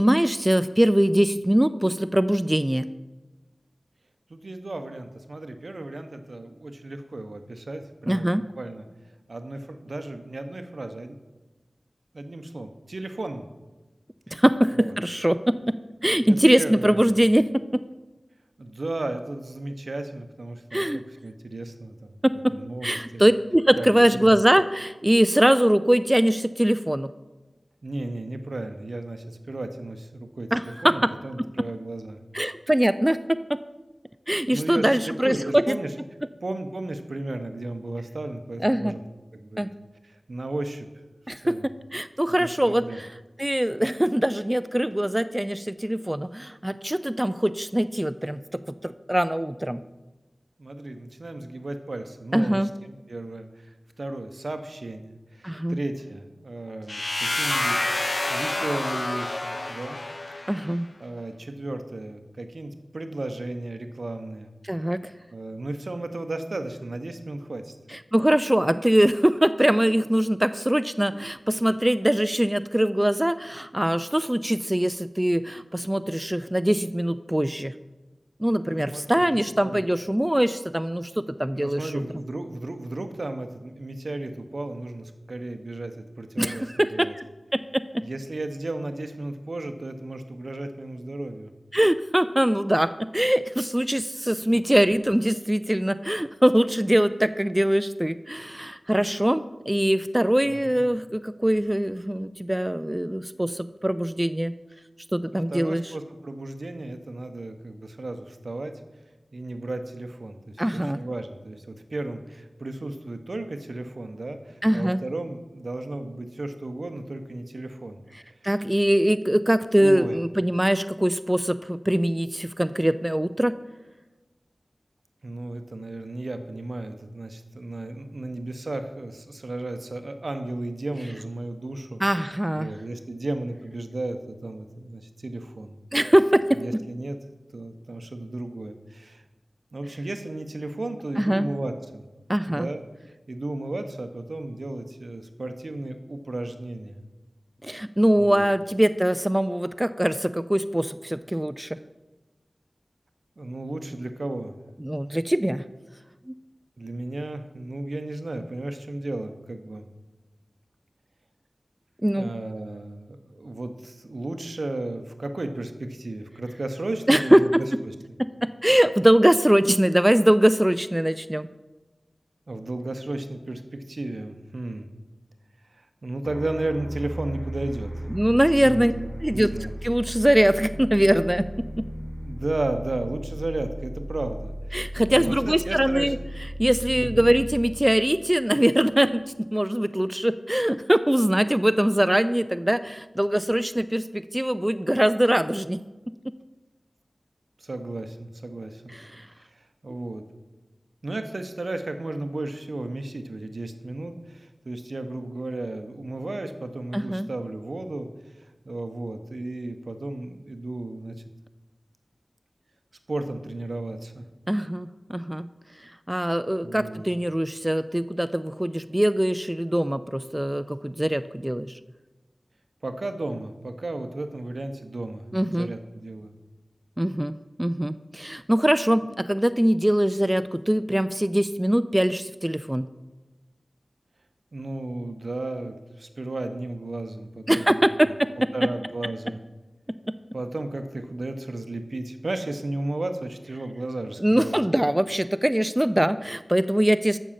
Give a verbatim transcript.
Занимаешься в первые десять минут после пробуждения? Тут есть два варианта. Смотри, первый вариант- это очень легко его описать, прям вот Ага. буквально одной фр даже не одной фразой, од одним словом: телефон. Вот. Хорошо. Это Интересное первый вариант. пробуждение. Да, это замечательно, потому что столько всего интересного там, какие-то То новости, есть ты открываешь картинки. глаза и сразу рукой тянешься к телефону? Не не, неправильно. Я, значит, сперва тянусь рукой к телефону, потом открываю глаза. Понятно. И Ну, что я дальше слегка, ты ж происходит? помнишь пом помнишь примерно, где он был оставлен, поэтому Ага. можно как бы это А. на ощупь в целом Ну, хорошо, вот исправлять. ты, даже не открыв глаза, тянешься к телефону. А чё ты там хочешь найти вот прям так вот р рано утром? Смотри, начинаем загибать пальцы. Новости- Ага. первое. Второе- сообщения. Ага. Третье, э, какие-нибудь весёлые вещи, Ага. да. Э, четвёртое- какие-нибудь предложения рекламные. Так. Э, ну и в целом этого достаточно, на десять минут хватит. Ну, хорошо, а ты прямо их нужно так срочно посмотреть, даже ещё не открыв глаза. А что случится, если ты посмотришь их на десять минут позже? Ну, Ну, например, смотри, встанешь, там м пойдёшь умоешься, там, ну, что ты там Ну, делаешь смотри, утром? вдруг вдруг вдруг там этот м метеорит упал, и нужно скорее бежать этот противогаз надевать. Если я это сделал на десять минут позже, то это может угрожать моему здоровью. Ну да, в случае с с метеоритом действительно лучше делать так, как делаешь ты. Хорошо. И второй, Мгм. э, какой, э, у тебя, э, способ пробуждения? Что ты там Второй делаешь? способ пробуждения- это надо как бы сразу вставать и не брать телефон. То есть это очень Ага. важно. То есть вот в первом присутствует только телефон, да, а во Ага. втором должно быть всё что угодно, только не телефон. Так, и и к как ты, м, Ой. понимаешь, какой способ применить в конкретное утро? Ну, это, наверно, не я понимаю. Это, значит, на на небесах, э, с сражаются а ангелы и демоны за мою душу. Ага. Вот. Если демоны побеждают, то там это, значит, телефон. Если нет, то там что-то другое. Ну, в общем, если не телефон, то иду Ага. умываться, Ага. да. Иду умываться, а потом делать, э, спортивные упражнения. Ну, Вот. а тебе-то самому вот как кажется, какой способ всё-таки лучше? Ну, лучше для кого? Ну, для тебя. Для меня? Ну, я не знаю, понимаешь, в чём дело, как бы Ну. А, вот лучше в какой перспективе? В краткосрочной или в долгосрочной? В долгосрочной. Давай с долгосрочной начнём. В долгосрочной перспективе, хм. Ну, тогда, наверно, телефон не подойдёт. Ну, наверно, не М, не подойдёт. знаю. Всё-таки лучше зарядка, наверное. Да, да, лучше зарядка, это правда. Хотя, с Ну, другой кстати, я стараюсь стороны, если Мгм. говорить о метеорите, наверно, может быть, лучше узнать об этом заранее, тогда долгосрочная перспектива будет гораздо радужней. Согласен, согласен. Вот. Ну, я, кстати, стараюсь как можно больше всего вместить в эти десять минут. То есть я, грубо говоря, умываюсь, потом иду Ага. ставлю воду, э, вот, и потом иду, значит спортом тренироваться. Ага, ага. А, э, как ты Вот. тренируешься? Ты куда-то выходишь, бегаешь или дома просто какую-то зарядку делаешь? Пока дома, пока вот в этом варианте дома Мгм. зарядку делаю. Мгм, мгм. Ну, хорошо. А когда ты не делаешь зарядку, ты прям все десять минут пялишься в телефон? Ну да, сперва одним глазом, потом там полтора глаза, потом как-то их удаётся разлепить. Понимаешь, если не умываться, очень тяжело глаза Ну раскрывать. да, вообще-то, конечно, да. Поэтому я те с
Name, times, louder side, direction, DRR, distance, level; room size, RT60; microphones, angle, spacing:
voice 1, 0.0-2.9 8.1-8.4 14.3-15.7 16.0-17.8 20.7-21.0 22.2-22.5 22.8-27.1 30.5-31.1 32.3-33.6 34.3-35.8 38.6-38.9 39.6-39.7 41.3-43.1 43.4-49.8 52.3-52.7 55.4-55.8 60.5-60.9 64.6-65.0 67.9-77.7 78.4-82.0 86.4-87.3 87.5-88.0 91.7-104.5 105.1-105.8 110.6-111.0 114.6-115.0 118.4-123.5 132.0-132.7 135.9-136.6 141.2-141.5 142.3-142.7 147.6-151.8 154.8-155.7 156.3-156.4 162.0-162.3 167.1-167.6 168.2-171.5 178.1-178.9 179.2-179.5 179.8-181.5 181.8-181.9 184.7-186.2 186.6-195.8 198.9-199.3 206.9-207.3 214.5-215.5 216.1-221.7 225.3-225.7 227.0-232.9 237.5-238.5 244.2-247.2, right 1 dB, 15° right, 12 dB, 0.3 m, -22 dB
voice 2, 4.3-8.8 9.3-11.2 12.1-13.5 14.7-14.9 16.2-17.1 18.6-22.1 22.5-23.2 23.8-24.3 27.8-32.2 34.5-35.9 36.4-39.0 39.3-39.7 40.3-40.9 41.4-41.7 42.4-43.0 50.6-57.9 58.3-60.0 61.0-64.5 65.3-67.7 78.6-79.9 81.5-87.1 88.0-91.5 100.4-100.8 105.5-108.7 109.3-118.0 119.8-120.2 125.2-132.0 132.5-135.8 136.5-137.2 137.5-139.2 139.7-142.1 142.5-142.8 143.3-147.0 148.2-148.5 153.4-154.5 156.8-159.9 162.1-167.5 167.9-168.0 172.5-174.9 175.8-177.9 178.2-179.7 182.3-186.1 186.9-187.3 197.6-199.0 199.5-200.2 201.0-208.1 208.6-211.2 213.1-214.2 216.6-217.1 222.8-226.4 234.5-237.9 238.5-239.4 240.3-244.6, right 2 dB, 75° right, 8 dB, 0.7 m, -34 dB
sound 1, 56.9-60.7, left 2 dB, 50° left, 0.5 m, -28 dB
sound 2, 176.2-189.0, right 1 dB, 25° left, 2.8 m, -36 dB
7.4 x 5.5 x 7.2 m, 1.1 s
wide cardioid pair, 45°, 0 cm